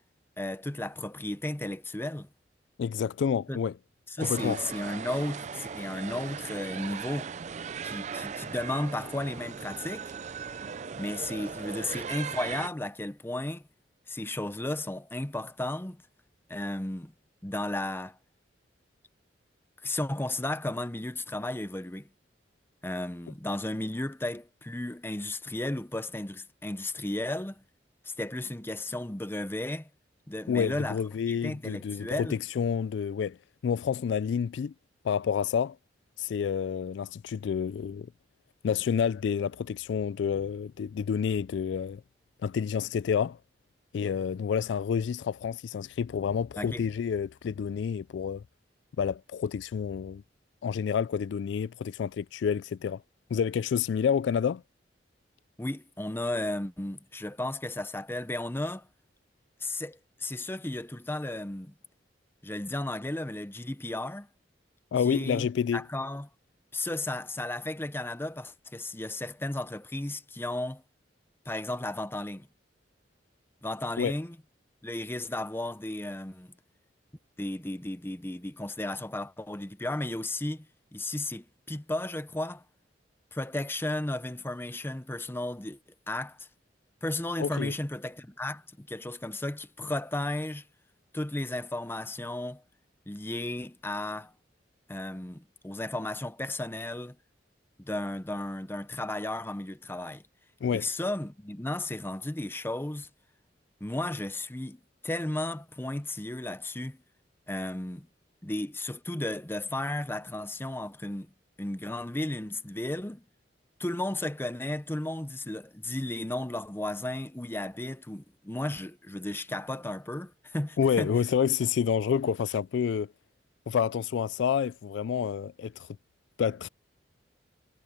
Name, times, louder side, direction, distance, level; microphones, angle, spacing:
voice 1, 0.4-2.3 3.5-3.6 4.1-7.3 7.8-10.1 11.0-13.6 14.1-16.0 16.5-17.1 17.4-18.2 19.8-22.1 22.8-27.6 28.0-29.9 30.3-31.0 31.3-32.4 46.6-46.8 55.6-58.9 59.6-61.7 62.4-64.3 65.0-66.3 66.7-70.8 71.5-72.5 73.6-74.4 74.8-76.5 77.4-80.7 80.9-82.6 83.3-85.8 86.1-86.5 87.0-90.7 91.1-92.6 93.1-94.3 94.9-97.2 97.8-100.2 100.7-103.1 103.8-107.0 107.5-108.1 108.4-111.3 111.6-113.2 113.8-121.1, left 1 dB, 10° left, 0.7 m, -34 dB
voice 2, 2.8-3.7 4.2-4.6 30.5-33.4 33.6-34.7 35.0-35.8 36.2-38.1 38.6-42.0 42.4-43.4 43.9-48.4 49.0-50.2 50.6-53.0 53.3-54.6 64.9-65.8 74.0-74.1 87.4-87.7 100.6-100.9 120.8-123.1 123.7-125.9 126.4-126.7, left 7 dB, 75° left, 0.3 m, -29 dB
sound 1, 4.2-12.7, right 6 dB, 40° right, 0.4 m, -38 dB
head